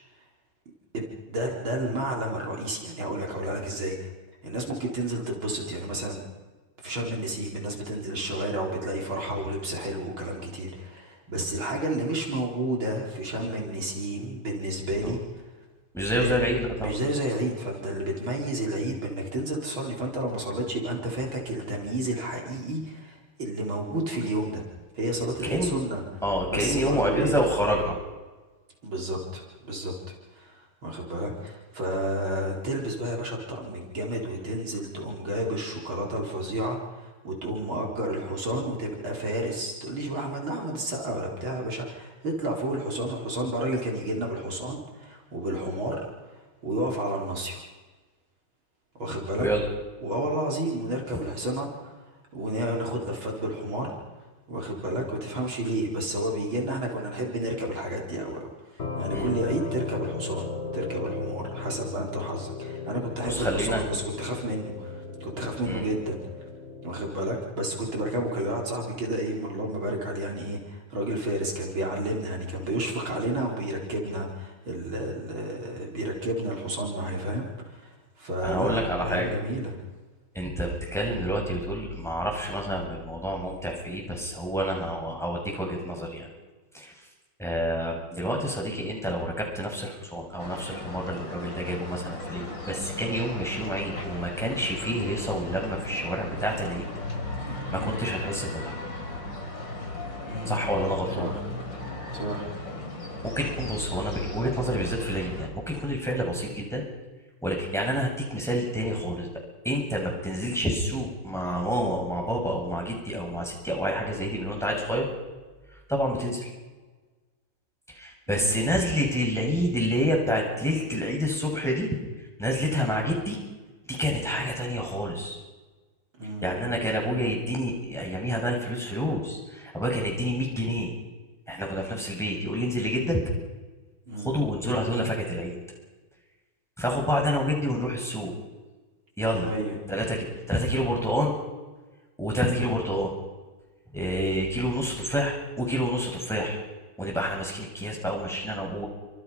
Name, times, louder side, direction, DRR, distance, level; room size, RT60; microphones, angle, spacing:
voice 1, 0.9-4.1 4.4-6.2 6.8-15.2 16.2-16.4 16.8-24.6 24.9-26.0 26.5-27.3 28.8-29.9 30.3-47.6 49.0-49.5 50.0-51.9 52.3-54.0 54.5-58.4 58.7-66.2 66.8-79.8 97.7-98.0 100.3-100.7 101.2-101.4 102.1-102.6 118.3-118.5 126.2-126.6 134.1-134.4 139.4-139.8, right 1 dB, 70° right, -1 dB, 5.1 m, -31 dB
voice 2, 15.9-16.9 25.5-25.8 26.2-28.0 49.4-49.7 59.1-59.3 63.3-63.8 65.7-65.8 78.4-79.3 80.3-86.3 86.7-86.9 87.4-96.9 97.5-98.7 100.5-101.3 103.2-106.8 107.4-109.3 109.6-115.1 115.9-116.5 117.9-122.0 122.4-123.4 123.9-125.4 126.4-130.9 131.5-133.2 134.2-135.6 136.8-138.3 139.2-139.5 139.9-141.3 142.2-143.1 143.9-146.6 147.0-148.9, equal, ahead, -1 dB, 7.5 m, -28 dB
sound 1, 58.8-68.3, left 4 dB, 35° left, 1.6 m, -36 dB
sound 2, 90.4-105.5, left 2 dB, 60° left, 5.1 m, -36 dB
29.5 x 26.5 x 5.8 m, 1.3 s
omnidirectional pair, 2.3 m